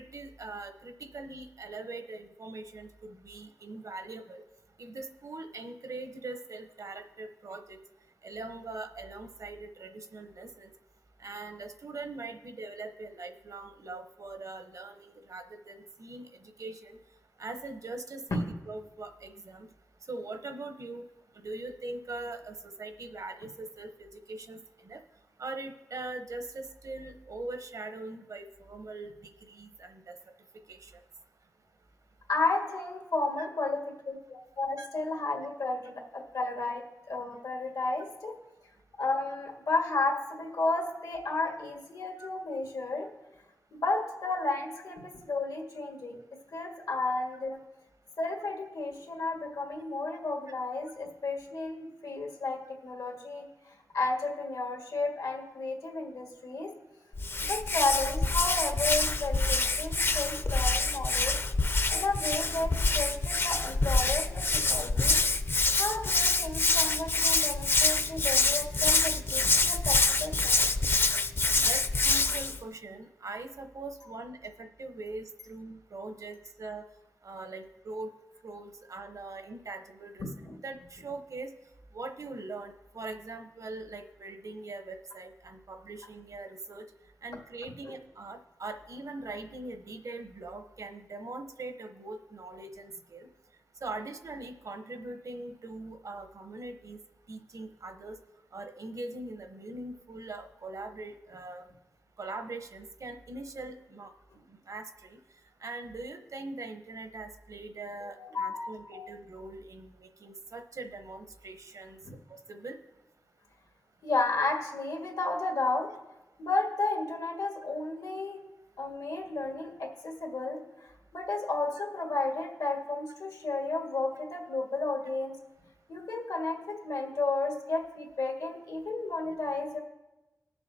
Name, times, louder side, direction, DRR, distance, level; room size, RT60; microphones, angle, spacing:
voice 1, 0.0-4.4 4.8-7.8 8.2-10.7 11.2-17.0 17.4-19.7 20.1-21.1 21.4-25.0 25.4-30.1 30.7-30.9 33.4-33.5 34.8-34.9 42.2-42.3 71.6-76.8 77.2-78.1 78.4-80.3 80.6-81.5 81.9-86.9 87.2-93.3 93.8-97.0 97.3-98.2 98.5-101.7 102.2-104.1 104.5-105.2 105.6-112.0 112.3-112.8, right 2 dB, 65° right, 7 dB, 0.8 m, -42 dB
voice 2, 32.3-33.8 34.1-38.4 39.0-43.1 43.7-46.2 46.5-47.6 48.2-56.7 57.4-61.4 61.9-65.2 65.7-70.6 80.2-80.6 108.0-109.1 112.0-112.2 114.0-115.9 116.4-118.4 118.8-125.4 125.9-129.8, left 3 dB, 90° left, 1 dB, 1.7 m, -33 dB
Hands, 57.1-72.6, left 3 dB, 40° left, 0.5 m, -26 dB
21.0 x 7.0 x 2.7 m, 1.0 s
wide cardioid pair, 90°, 6 cm